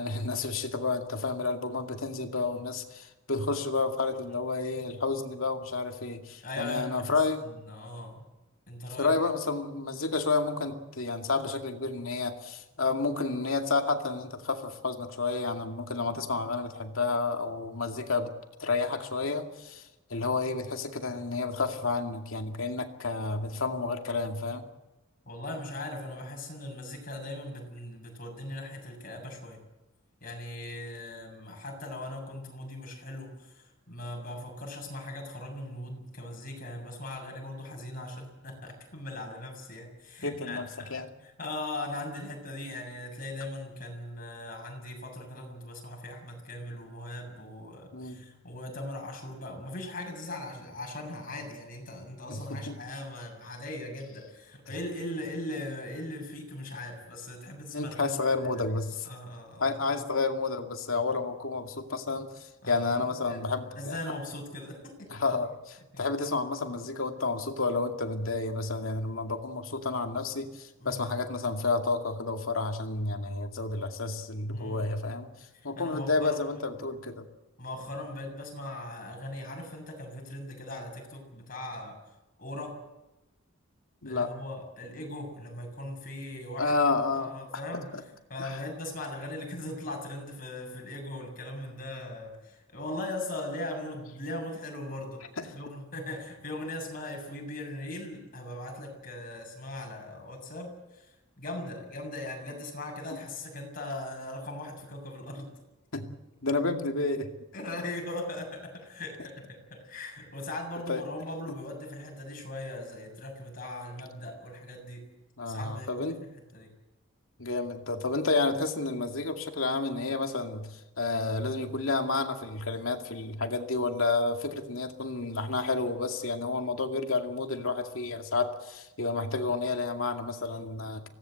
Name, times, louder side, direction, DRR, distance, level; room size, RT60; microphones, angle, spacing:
voice 1, 0.0-7.4 9.0-18.3 18.6-24.6 40.2-41.1 47.9-48.3 52.3-52.8 57.7-59.1 59.6-63.9 65.1-75.3 75.6-77.3 84.0-84.3 86.6-87.3 88.4-88.5 95.4-95.5 105.9-106.1 106.4-107.3 110.9-111.0 115.4-116.2 117.4-131.1, left 3 dB, 80° left, 4 dB, 2.4 m, -30 dB
voice 2, 6.4-8.2 8.7-9.1 25.3-29.6 30.2-40.9 41.2-58.6 59.0-60.0 62.6-63.4 63.8-65.2 65.9-66.1 70.8-71.0 74.4-75.0 75.5-76.6 77.6-82.0 82.4-82.8 84.1-86.7 87.1-87.9 88.3-95.2 95.5-105.5 107.5-115.1 115.5-116.1 116.5-116.7, left 1 dB, 45° left, 1 dB, 7.1 m, -39 dB
25.5 x 18.0 x 7.8 m, 1.0 s
head